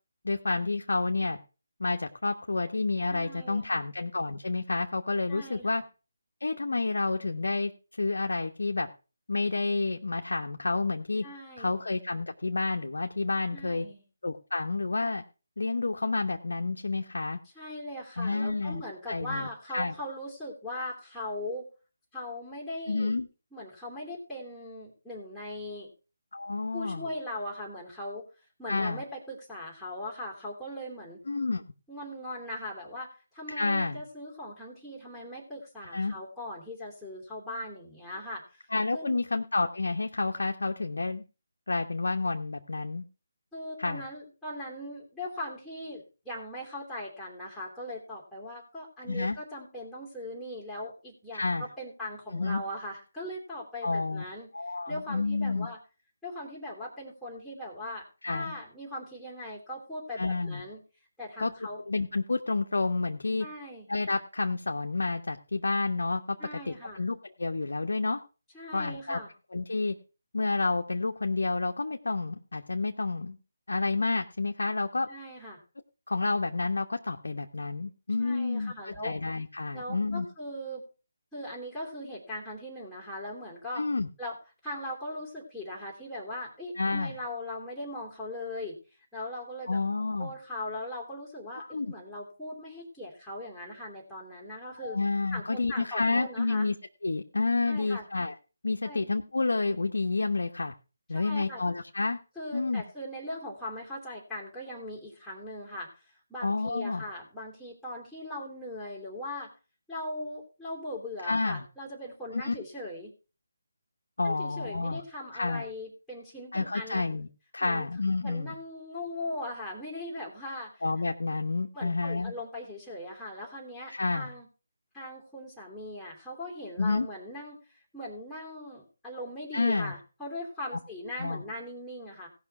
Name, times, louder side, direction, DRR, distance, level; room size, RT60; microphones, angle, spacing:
voice 1, 0.2-1.4 1.8-5.8 6.4-8.9 9.3-11.3 11.6-13.9 14.2-15.2 15.6-17.4 18.2-18.8 19.1-19.5 19.7-19.9 22.9-23.3 26.3-27.1 28.7-29.0 31.3-31.6 33.5-34.0 35.9-36.1 38.7-41.2 41.7-43.0 43.8-44.0 49.1-49.4 51.3-51.6 52.3-52.6 53.8-54.2 54.5-55.7 58.2-58.5 60.2-60.6 61.4-61.5 61.9-63.5 63.9-68.2 68.7-69.2 69.5-69.9 70.3-73.4 73.7-75.1 76.1-80.3 83.8-84.1 86.8-87.2 89.7-90.3 91.6-91.9 94.8-96.7 97.0-98.3 98.6-100.7 101.1-102.2 102.5-102.8 106.4-107.0 111.2-111.6 112.3-112.6 114.2-115.0 115.3-115.6 116.5-117.3 117.5-118.6 120.8-122.3 123.9-124.3 126.8-127.1 129.5-129.9 131.2-131.4, left 3 dB, 80° left, 4 dB, 1.0 m, -29 dB
voice 2, 3.1-3.8 5.3-5.8 11.2-11.7 13.5-14.0 17.5-21.7 22.1-23.2 23.5-25.9 26.7-28.2 28.6-31.2 31.9-39.2 43.5-55.8 56.2-60.8 61.2-61.8 63.4-63.9 66.4-67.0 68.5-69.3 75.1-75.6 78.2-79.1 79.7-80.8 81.3-83.8 84.2-84.4 84.6-88.8 89.1-89.8 90.2-95.0 95.3-96.7 97.7-98.0 98.8-99.1 101.1-101.6 102.3-109.5 109.9-113.1 114.2-117.0 117.6-117.9 118.2-120.8 121.7-124.5 124.9-132.3, left 1 dB, ahead, -7 dB, 3.0 m, -40 dB
16.5 x 5.8 x 6.0 m, 0.34 s
figure-of-eight pair, 160°, 0 cm